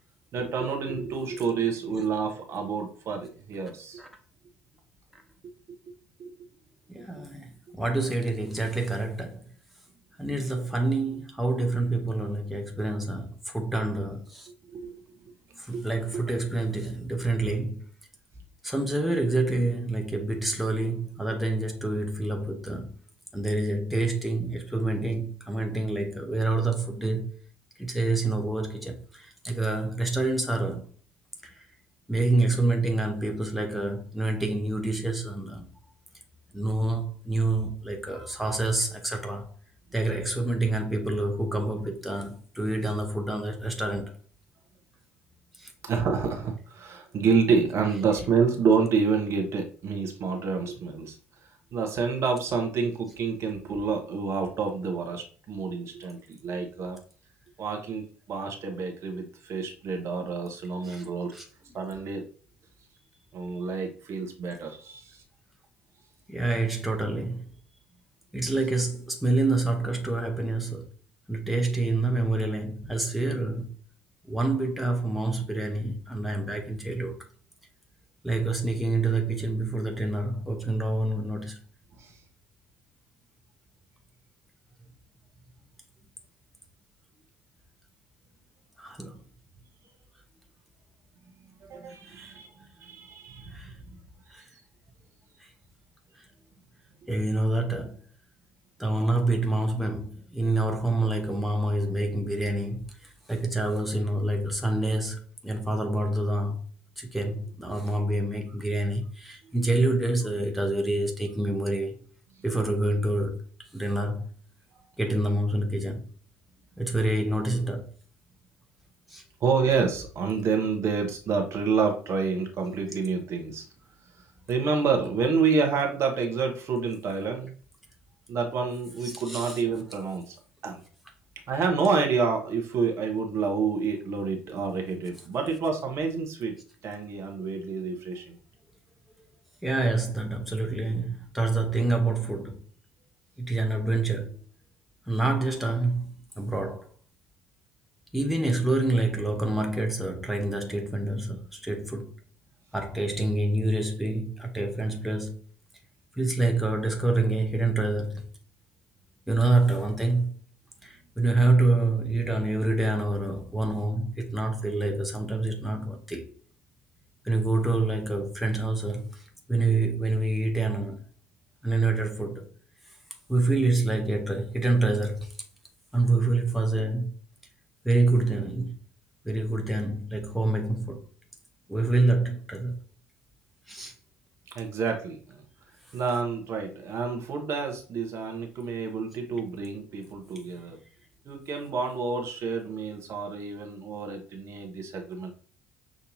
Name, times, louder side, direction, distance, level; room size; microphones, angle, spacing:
voice 1, 0.3-4.0 6.2-6.3 14.7-15.0 15.7-15.8 16.1-16.2 45.9-51.2 51.7-57.0 57.6-61.3 61.7-62.2 63.3-65.2 82.0-82.1 91.6-92.5 92.8-93.6 119.4-123.6 124.5-127.5 128.3-130.3 130.6-130.8 131.5-136.5 136.8-138.4 184.5-185.4 185.9-190.8 191.2-195.3, right 5 dB, 45° right, 0.9 m, -28 dB
voice 2, 6.9-9.4 10.2-14.5 15.6-17.8 18.6-22.9 23.3-27.3 27.8-30.8 31.4-31.7 32.1-35.7 36.5-39.5 39.9-44.2 45.6-45.7 60.8-61.0 61.3-61.5 66.3-67.4 68.3-70.9 71.3-73.7 74.3-77.2 78.2-81.6 88.8-89.2 92.0-92.4 93.5-93.7 94.3-94.4 95.4-95.5 97.1-98.0 98.8-106.6 107.0-111.9 112.4-113.4 113.7-114.2 115.0-116.0 116.8-117.9 119.1-119.2 129.0-129.6 139.6-142.6 143.4-144.4 145.1-146.9 148.1-152.1 152.7-155.4 156.2-158.3 159.3-160.3 160.8-166.3 167.2-171.0 171.6-172.5 173.3-175.3 175.9-177.1 177.8-178.7 179.2-181.0 181.7-182.8 183.7-183.9, right 2 dB, ahead, 0.8 m, -27 dB
6.1 x 2.6 x 2.6 m
figure-of-eight pair, 55°, 6 cm